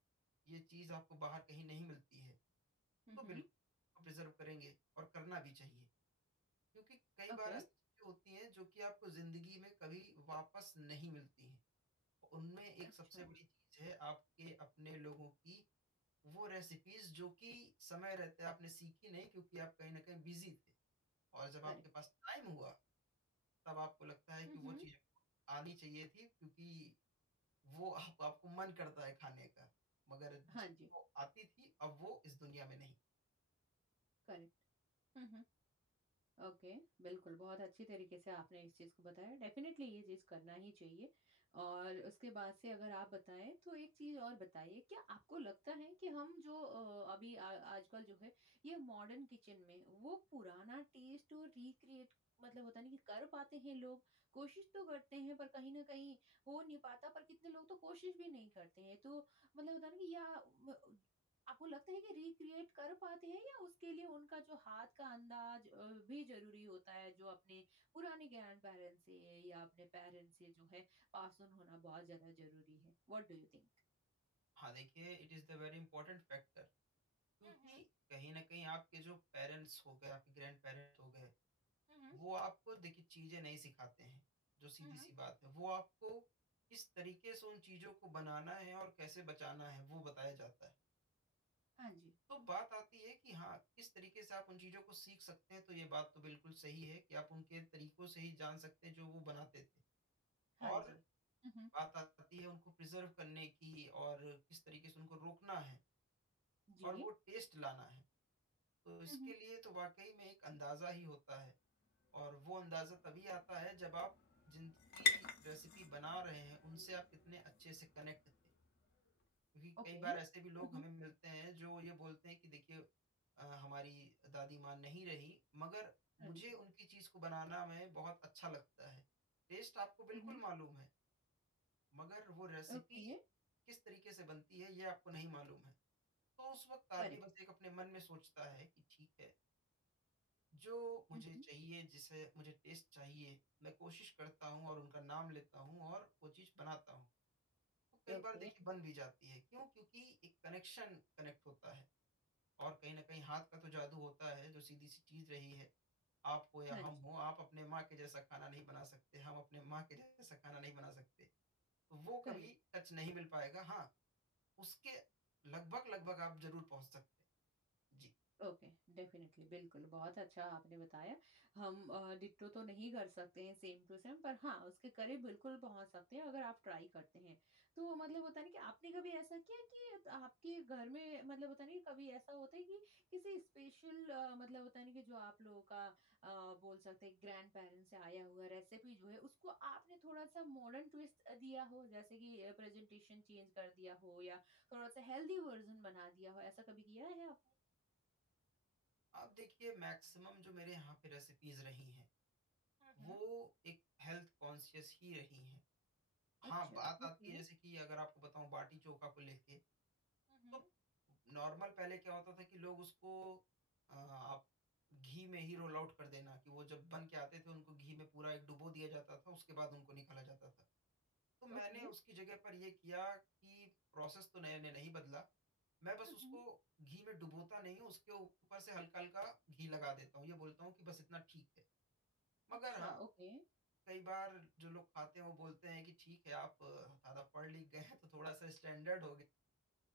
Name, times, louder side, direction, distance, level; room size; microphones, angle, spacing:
voice 1, 0.5-2.3 3.2-3.4 3.9-5.9 6.7-7.6 8.0-11.6 12.3-13.5 13.7-15.6 16.2-20.6 21.3-22.8 23.6-25.0 25.5-26.9 27.6-29.7 30.1-30.6 30.9-32.9 74.6-76.7 77.4-81.3 82.1-84.2 84.6-86.2 86.7-90.7 92.3-99.6 100.6-100.9 101.7-105.8 106.8-108.0 108.8-111.5 112.1-114.1 114.5-118.2 119.5-122.9 123.4-125.9 126.2-129.0 129.5-130.9 131.9-133.1 133.7-135.7 136.4-138.7 139.0-139.3 140.5-147.1 148.1-150.1 150.4-151.8 152.6-155.7 156.2-161.3 161.9-163.9 164.6-165.0 165.4-167.0 167.9-168.1 199.1-202.0 203.0-205.6 206.4-209.6 210.5-210.6 211.1-213.4 213.9-214.4 214.9-220.5 221.4-225.3 225.8-231.4 232.5-233.0 233.9-239.2, right 2 dB, 85° right, 1.2 m, -52 dB
voice 2, 3.1-3.4 7.3-7.6 12.8-13.3 21.6-21.8 24.5-24.9 30.5-30.9 34.3-34.5 35.1-35.4 36.4-52.1 52.4-61.0 61.5-73.7 77.4-77.8 81.9-82.2 84.8-85.1 91.8-92.1 100.6-100.8 101.4-101.7 106.7-107.1 109.1-109.3 119.8-120.1 120.7-120.8 126.2-126.4 130.1-130.4 132.7-133.2 137.0-137.2 141.1-141.4 148.1-148.5 156.7-156.9 162.3-162.5 168.4-197.4 202.8-203.2 206.4-207.4 210.3-210.6 221.5-221.9 226.0-226.4 232.5-233.4, right 1 dB, 30° right, 0.5 m, -53 dB
sound 1, 111.5-119.3, left 4 dB, 45° left, 0.4 m, -47 dB
2.3 x 2.3 x 2.4 m
head